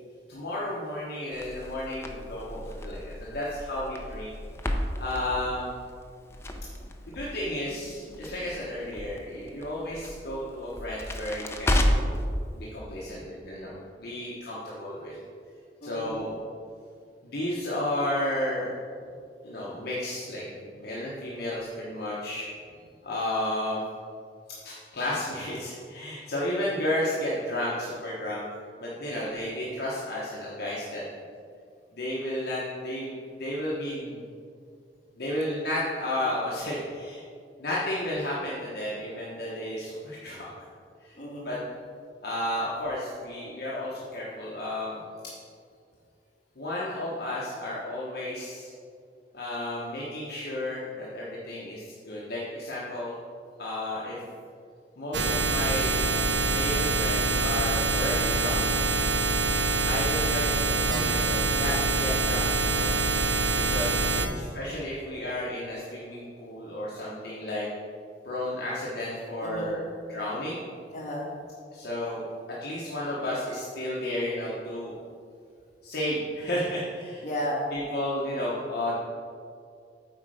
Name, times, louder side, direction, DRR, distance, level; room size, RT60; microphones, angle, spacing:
voice 1, 0.3-4.3 5.0-5.8 7.1-12.1 12.5-15.2 15.8-16.4 17.2-18.7 19.4-20.4 20.7-22.5 23.0-23.9 24.6-28.4 28.8-31.0 31.9-33.1 33.4-34.3 35.2-37.2 37.6-40.5 41.0-41.2 41.4-41.6 42.2-45.0 46.6-48.7 49.3-53.1 53.6-54.2 55.0-56.1 56.5-58.9 59.9-63.1 63.5-67.7 68.2-69.8 70.1-70.6 71.7-72.2 72.6-74.9 75.8-77.3 77.7-79.0, left 1 dB, 65° left, -7 dB, 1.1 m, -32 dB
Crackle, 1.3-12.2, left 1 dB, 15° left, 0.5 m, -32 dB
voice 2, 6.7-7.2 8.1-8.5 15.8-16.1 29.0-29.1 41.2-41.5 69.4-69.8 70.9-71.3 77.2-77.6, equal, 45° left, -5 dB, 1.9 m, -35 dB
sound 1, 55.1-64.3, right 3 dB, 70° right, 0.6 m, -25 dB
8.1 x 4.4 x 4.9 m, 2.3 s
head